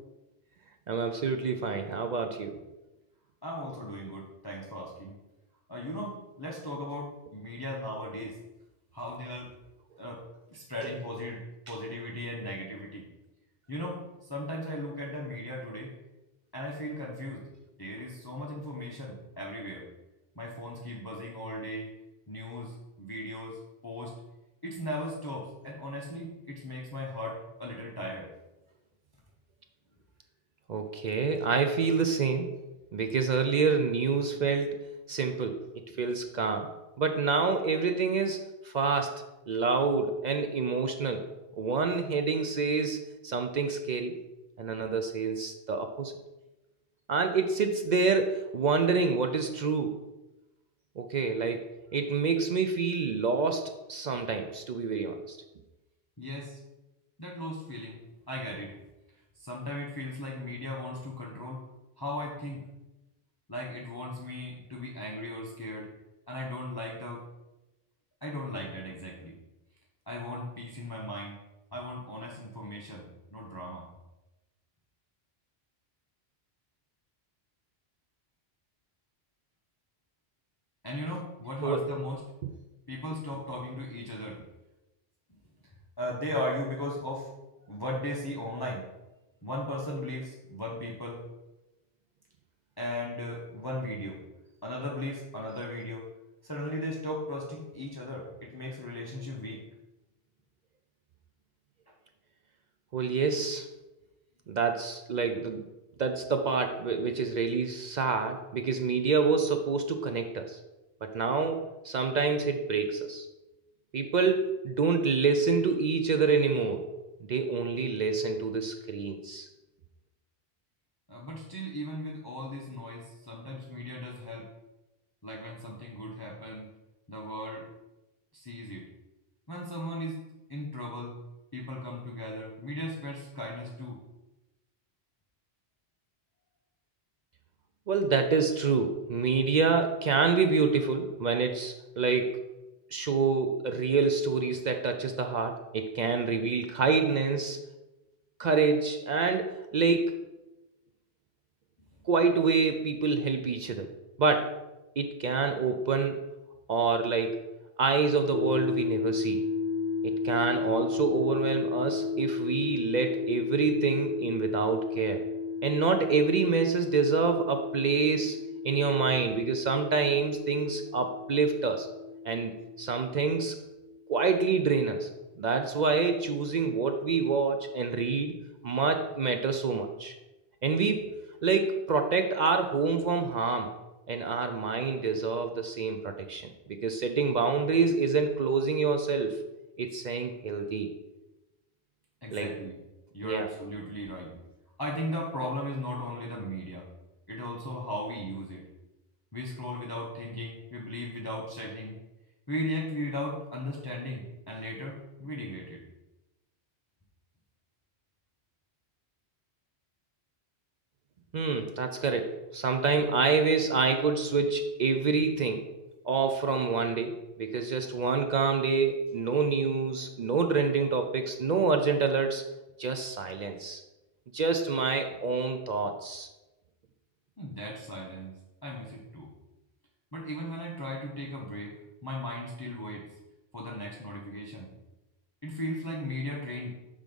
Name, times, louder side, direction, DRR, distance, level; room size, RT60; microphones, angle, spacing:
voice 1, 0.9-2.6 10.8-10.9 11.7-11.8 30.7-32.5 32.9-34.8 35.1-35.6 36.0-36.7 37.0-39.1 39.5-41.2 41.6-44.1 44.6-46.1 47.1-49.9 51.0-51.6 51.9-55.4 81.6-81.8 102.9-103.7 104.5-105.6 106.0-110.6 111.0-113.3 113.9-116.8 117.2-119.5 137.9-142.4 142.9-147.6 148.4-150.2 152.0-153.9 154.2-154.5 155.0-156.2 156.7-157.4 157.8-159.4 160.0-165.2 165.6-168.4 168.6-171.9 172.2-172.5 172.8-173.6 174.1-175.1 175.4-178.3 178.6-180.1 180.6-181.1 181.4-183.7 184.1-186.4 186.7-189.4 189.8-190.9 192.3-192.5 193.2-193.5 211.3-215.7 216.0-222.4 222.8-223.8 224.3-226.3, right 5 dB, 55° right, 6 dB, 0.5 m, -27 dB
voice 2, 3.4-5.1 5.7-8.4 8.9-9.5 10.0-10.2 10.5-11.4 11.7-13.0 13.7-15.9 16.5-17.4 17.8-19.8 20.4-21.9 22.3-24.1 24.6-27.3 27.6-28.3 56.2-56.6 57.2-58.0 58.3-58.7 59.4-61.6 62.0-62.6 63.5-65.9 66.3-67.2 68.2-69.3 70.1-71.4 71.7-73.9 80.8-82.2 82.9-84.4 85.3-85.4 86.0-87.3 87.7-88.8 89.4-91.2 92.8-94.2 94.6-96.0 96.4-99.6 121.1-124.5 125.2-126.7 127.1-127.7 128.3-128.9 129.5-130.2 130.5-131.2 131.5-134.0 192.2-192.8 193.1-194.3 194.8-196.8 197.3-198.6 199.3-202.0 202.5-205.8 227.4-228.3 228.6-229.3 230.1-231.7 232.0-233.1 233.5-234.7 235.4-236.7, left 1 dB, 25° left, -3 dB, 0.8 m, -37 dB
sound 1, 158.3-173.8, left 5 dB, 60° left, 0.7 m, -34 dB
6.2 x 3.7 x 5.2 m, 1.0 s
omnidirectional pair, 1.1 m